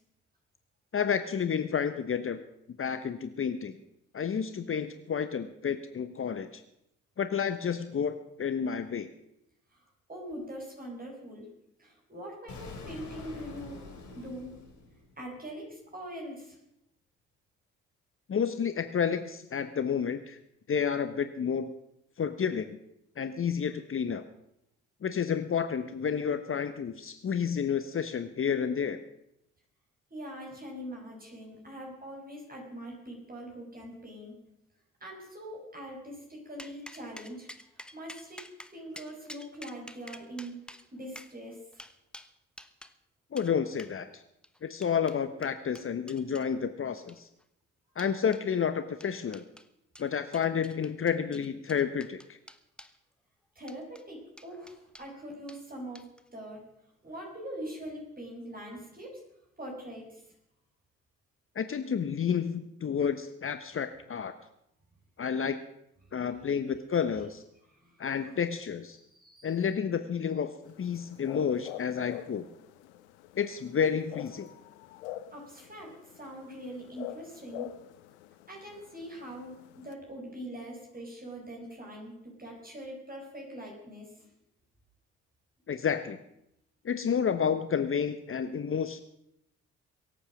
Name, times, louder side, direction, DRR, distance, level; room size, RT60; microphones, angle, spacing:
voice 1, 0.9-2.4 2.8-3.8 4.1-6.6 7.2-9.1 18.3-20.4 20.7-21.7 22.2-22.8 23.2-24.2 25.0-29.0 43.3-44.2 44.6-47.3 48.0-49.4 50.0-52.4 61.5-64.3 65.2-65.6 66.1-67.4 68.0-69.0 69.4-70.5 70.8-72.5 73.4-74.5 85.7-86.2 86.8-89.0, left 7 dB, 35° left, 10 dB, 1.1 m, -30 dB
voice 2, 10.1-11.5 11.8-13.8 14.1-14.6 15.2-16.6 30.1-34.3 35.0-37.5 37.9-38.4 38.7-40.6 40.9-41.8 53.5-56.6 57.0-59.2 59.6-60.2 66.1-66.2 67.7-68.3 68.9-69.7 75.3-77.7 78.5-84.3, equal, 25° right, -1 dB, 6.2 m, -43 dB
Explosion, 12.5-15.4, left 3 dB, 55° left, 6.7 m, -45 dB
sound 1, 36.6-42.9 43.4-43.5 43.8-43.9 44.4-46.5 47.0-47.4 48.0-48.4 49.0-49.7 50.0-53.0 53.6-54.0 54.4-55.1 55.5-55.6 56.0-56.3, left 1 dB, 5° left, 1.2 m, -49 dB
sound 2, 70.7-79.9, left 13 dB, 80° left, 0.8 m, -46 dB
23.0 x 8.6 x 6.2 m, 0.81 s
hypercardioid pair, 45°, 35 cm